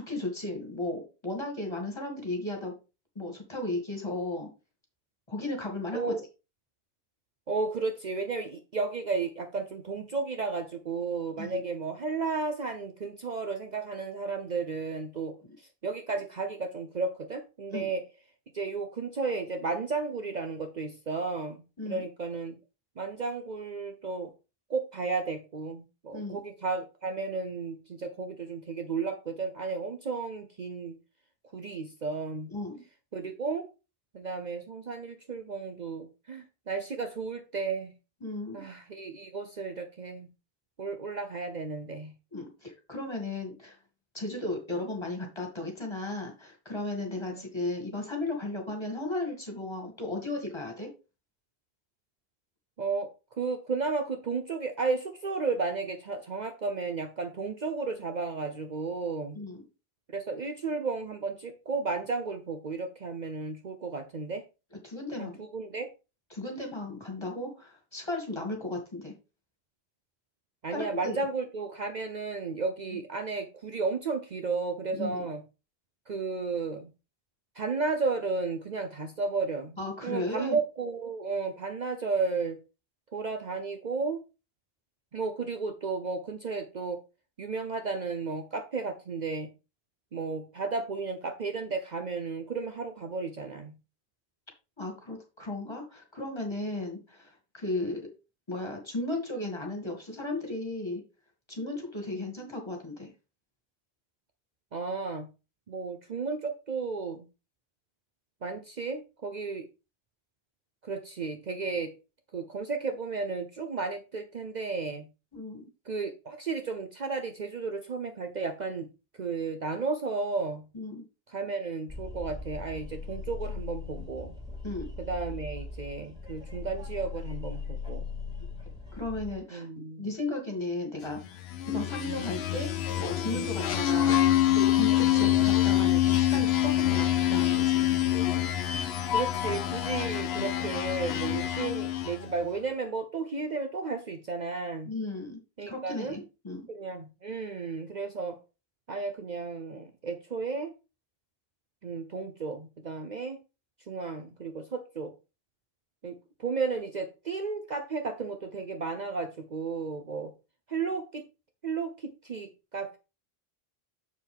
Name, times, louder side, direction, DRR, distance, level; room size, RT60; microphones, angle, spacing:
voice 1, 0.0-2.7 3.1-4.5 5.3-6.1 11.4-11.6 17.7-17.9 21.8-22.0 26.1-26.4 32.5-32.8 38.2-38.6 42.3-43.8 44.1-50.9 59.3-59.6 64.8-65.4 66.3-69.1 70.7-71.2 74.9-75.2 79.8-80.6 94.8-98.1 98.5-101.0 101.5-103.1 115.3-115.7 120.7-121.0 124.6-124.9 128.9-129.7 130.0-131.2 131.7-132.7 133.0-134.2 134.5-137.0 137.3-137.8 144.8-145.4 145.7-146.7, left 2 dB, 25° left, 1 dB, 2.7 m, -35 dB
voice 2, 5.9-6.2 7.5-18.0 18.5-22.5 23.0-24.3 24.7-31.0 31.5-32.5 33.1-33.7 34.1-37.9 38.5-40.3 40.8-42.1 47.3-47.4 52.8-59.4 60.1-64.4 65.2-65.9 70.6-75.4 76.1-76.9 77.5-79.8 80.0-82.6 83.1-84.2 85.1-87.0 87.4-89.5 90.1-93.7 104.7-105.3 105.7-107.3 108.4-109.7 110.8-111.9 112.3-115.1 115.9-118.9 119.2-120.7 121.3-124.4 125.0-128.1 129.5-130.0 133.6-133.9 135.1-135.4 139.1-144.9 145.6-146.2 146.7-148.4 148.9-150.7 151.8-153.4 153.9-155.1 156.0-160.3 160.7-161.2 161.6-163.0, right 4 dB, 50° right, 7 dB, 0.8 m, -33 dB
sound 1, 121.9-129.3, left 4 dB, 5° right, 4.1 m, -39 dB
sound 2, 131.4-142.3, left 12 dB, 90° left, 0.9 m, -26 dB
7.2 x 6.9 x 3.6 m, 0.30 s
omnidirectional pair, 1.0 m